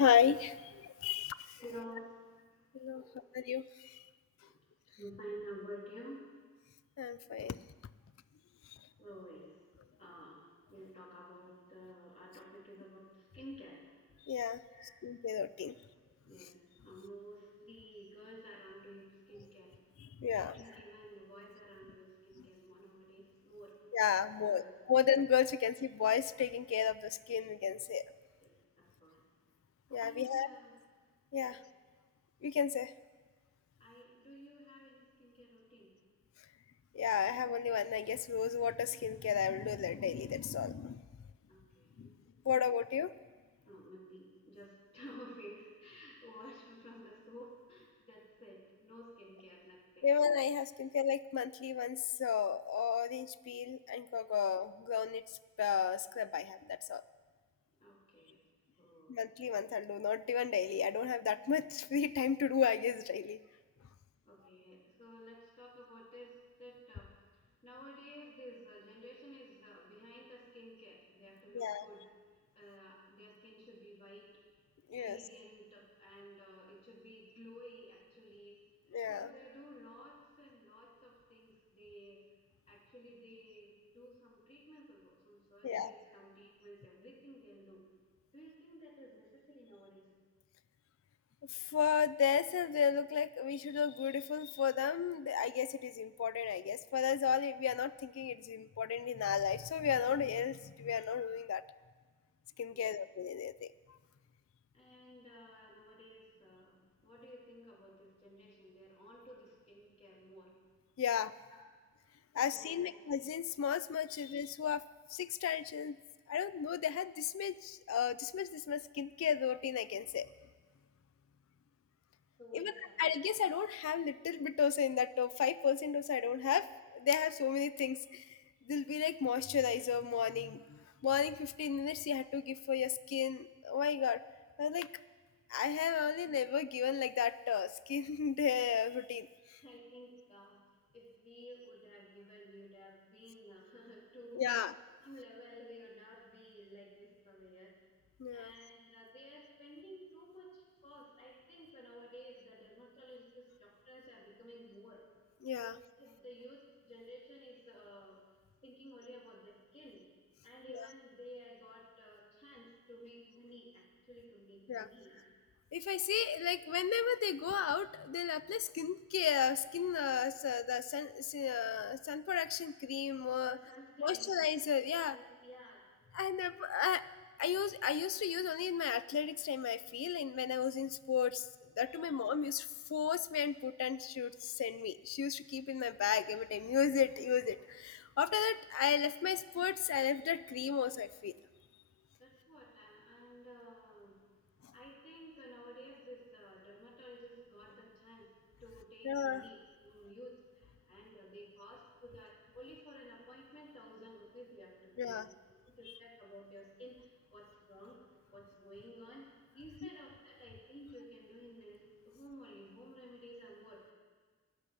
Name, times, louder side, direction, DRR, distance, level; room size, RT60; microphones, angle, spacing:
voice 1, 0.0-1.6 2.7-3.0 3.3-4.0 7.0-7.6 14.3-14.6 15.0-15.7 20.0-20.6 23.9-28.0 29.9-30.5 31.3-31.6 32.4-32.9 36.9-41.0 42.0-42.1 42.5-43.1 50.0-55.2 55.6-57.0 59.1-63.4 71.5-71.8 74.9-75.2 78.9-79.3 85.6-85.9 91.5-101.6 102.6-103.7 111.0-111.3 112.3-114.8 115.1-116.0 116.3-120.3 122.5-122.7 123.0-128.4 128.7-134.2 134.6-134.9 135.5-139.3 144.3-144.7 148.2-148.5 155.4-155.7 160.7-160.9 164.7-164.9 165.7-173.6 174.0-175.2 176.1-177.0 177.4-181.5 181.8-191.3 199.0-199.4 205.0-205.3 209.8-209.9, left 8 dB, 65° left, 17 dB, 0.3 m, -33 dB
voice 2, 1.6-2.2 2.9-3.4 4.9-6.2 9.0-9.5 10.0-10.4 10.7-13.8 14.7-15.0 16.0-19.7 20.3-23.8 24.3-24.7 28.4-29.2 30.0-30.7 31.4-31.6 33.8-35.9 41.5-42.5 43.7-50.1 57.8-58.4 58.8-59.2 64.2-67.1 67.6-72.2 72.5-74.3 74.9-78.6 79.1-82.2 82.7-87.8 88.3-90.1 102.7-102.9 104.7-110.5 111.5-111.7 112.5-112.9 122.4-122.9 139.6-140.6 140.9-144.7 145.0-147.7 148.3-155.0 156.0-158.2 158.6-160.1 160.4-165.3 173.4-174.3 175.1-175.8 192.2-194.2 194.7-198.3 198.6-208.0 208.3-213.9, equal, 30° left, -4 dB, 3.2 m, -54 dB
15.5 x 11.5 x 6.7 m, 1.5 s
head